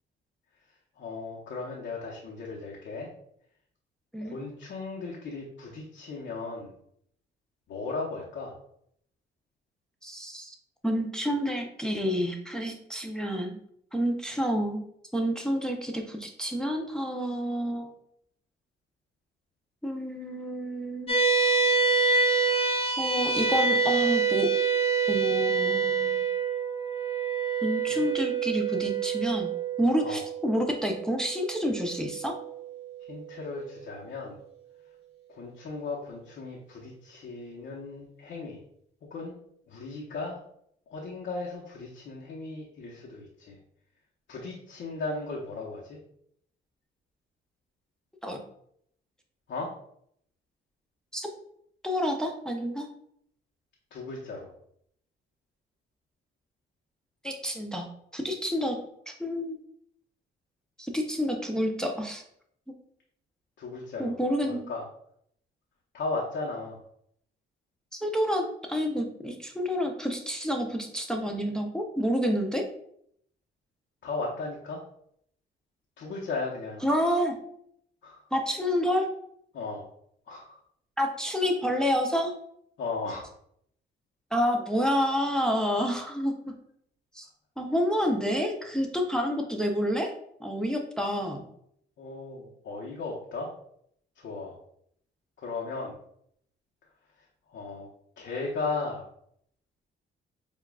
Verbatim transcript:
어, 그러면 내가 다시 문제를 낼게. 음? 곤충들끼리 부딪히면 뭐라고 할까? 곤충들끼리 부딪히면, 곤충, 곤충들끼리 부딪히면, 어, 음, 어, 이건, 어, 뭐, 어, 곤충들끼리 부딪히면, 모르, 어, 모르겠다. 이거 혹시 힌트 좀 줄 수 있어? 힌트를 주자면 곤충과 곤충이 부딪히는 행위 혹은 우리가 어딘가에서 부딪히는 행위일 수도 있지. 부딪힌다는 걸 뭐라고 하지? 어, 어? 습도라다? 아닌가? 두 글자로. 부딪힌다. 부딪힌다, 좀, 부딪힌다 두 글자. 두 어, 글자로. 모르겠네. 뭘까? 다 왔잖아. 충돌하, 아니, 뭐, 이 충돌하, 부딪히다가 부딪히다가 아닌다고? 모르겠는데? 다 왔다니까? 두 글자야, 그냥. 아, 아, 충돌? 어, 아, 충이 벌레여서? 어. 아, 뭐야. 아, 허무한데? 그, 또 다른 것도 내볼래? 아, 어이없다. 오, 어이가 없다? 좋아. 그러면, 어, 개가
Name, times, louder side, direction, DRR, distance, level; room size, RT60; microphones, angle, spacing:
voice 1, 1.0-3.1 4.2-6.7 7.7-8.6 28.0-28.1 30.0-30.2 33.1-34.4 35.3-38.6 39.1-39.3 39.7-40.4 40.9-43.6 44.3-46.0 49.5-49.7 53.9-54.5 63.6-64.2 64.4-64.8 65.9-66.8 74.0-74.8 76.0-76.8 78.0-78.2 79.5-79.9 80.3-80.6 82.8-83.2 92.0-93.5 94.2-94.6 95.4-95.9 97.5-97.9 98.2-99.1, left 3 dB, 65° left, -3 dB, 0.9 m, -36 dB
voice 2, 10.0-10.5 10.8-13.6 13.9-14.8 15.1-17.9 19.8-21.1 21.4-21.6 23.0-24.5 25.1-26.3 27.6-29.5 29.8-32.3 48.2-48.4 51.1-51.3 51.8-52.9 57.2-58.8 59.1-59.6 60.8-62.2 64.0-64.7 67.9-72.6 76.8-77.4 78.3-79.1 81.0-82.3 84.3-86.3 87.1-87.3 87.6-90.1 90.4-91.5, equal, 5° left, 2 dB, 0.6 m, -29 dB
sound 1, 21.1-33.7, right 4 dB, 30° left, 1.1 m, -27 dB
6.9 x 2.4 x 2.3 m, 0.69 s
cardioid pair, 90°, 20 cm